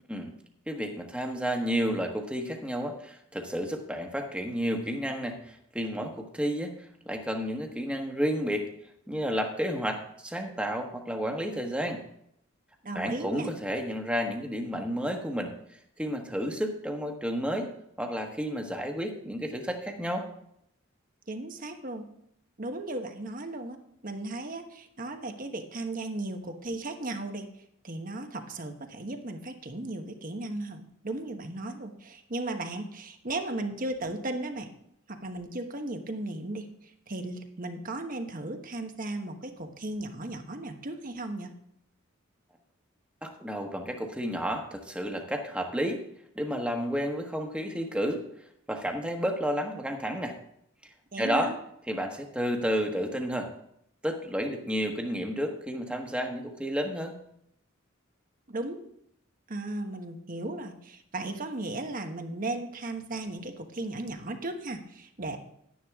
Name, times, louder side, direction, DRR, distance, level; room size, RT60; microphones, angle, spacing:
voice 1, 0.7-8.7 9.1-12.0 12.9-15.5 16.0-17.7 18.0-20.3 43.2-46.0 46.3-48.2 48.7-50.4 51.2-51.5 51.9-53.5 54.0-57.2, equal, 5° right, 3 dB, 1.3 m, -31 dB
voice 2, 12.8-13.5 21.3-22.0 22.6-23.8 24.0-27.5 27.8-34.7 35.1-41.5 51.1-51.6 58.5-58.8 59.5-65.4, right 2 dB, 40° right, 5 dB, 1.3 m, -36 dB
11.5 x 10.0 x 3.6 m, 0.72 s
head